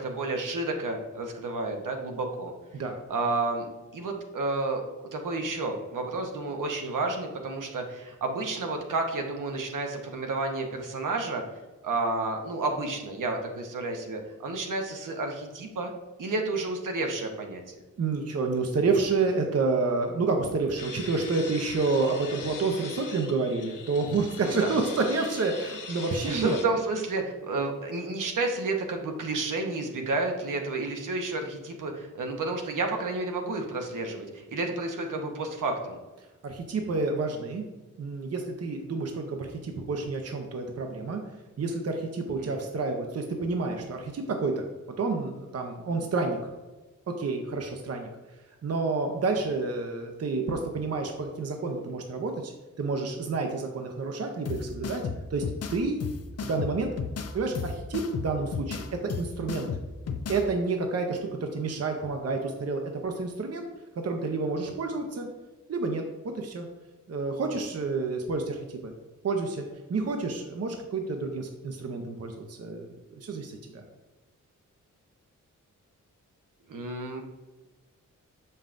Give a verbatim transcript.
это более широко раскрывает, да, глубоко. Да. Ам, и вот, э, такой еще вопрос, думаю, очень важный, потому что обычно, вот как, я думаю, начинается формирование персонажа, а, ну, обычно, я вот так представляю себе, оно начинается с архетипа или это уже устаревшее понятие? Ничего не устаревшее. Это, ну как устаревшее, учитывая, что это еще об этом Платон с Аристотелем говорили, то можно сказать, что это устаревшее, но вообще Ну, в нет. том смысле, э, не не считается ли это как бы клише, не избегают ли этого, или все еще архетипы, э, ну, потому что я, по крайней мере, могу их прослеживать, или это происходит как бы постфактум? Архетипы важны. М, Если ты думаешь только об архетипах, больше ни о чем, то это проблема. Если ты архетипы у тебя встраиваются, то есть ты понимаешь, что архетип такой-то, вот он там, он странник. Окей, хорошо, странник. Но дальше э, ты просто понимаешь, по каким законам ты можешь работать, ты можешь, зная эти законы, их нарушать, либо их соблюдать. То есть ты в данный момент, понимаешь, архетип в данном случае– это инструмент. Это не какая-то штука, которая тебе мешает, помогает, устарела. Это просто инструмент, которым ты либо можешь пользоваться, либо нет. Вот и все. Хочешь э, использовать архетипы? Пользуйся. Не хочешь, можешь каким-то другим с- инструментом пользоваться. Все зависит от тебя. М,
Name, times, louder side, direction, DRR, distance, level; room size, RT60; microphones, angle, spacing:
voice 1, 0.0-2.5 3.1-3.7 3.9-4.8 5.1-11.4 11.8-15.9 16.2-17.6 24.4-24.7 26.0-36.0 42.4-42.5 76.7-77.2, right 3 dB, 80° right, 3 dB, 1.0 m, -31 dB
voice 2, 18.0-26.6 36.4-37.6 38.0-41.2 41.6-44.7 45.0-46.4 47.2-48.1 48.6-52.5 52.8-55.0 55.3-55.4 55.7-56.0 56.4-56.9 57.3-59.7 60.3-63.6 64.0-65.3 65.7-66.7 67.1-68.9 69.2-73.8, right 3 dB, 50° right, 3 dB, 0.7 m, -29 dB
sound 1, 20.8-26.6, left 5 dB, 80° left, 0.8 m, -42 dB
sound 2, 54.4-60.4, left 5 dB, 55° left, 0.5 m, -34 dB
6.9 x 5.4 x 2.5 m, 1.2 s
wide cardioid pair, 120°, 31 cm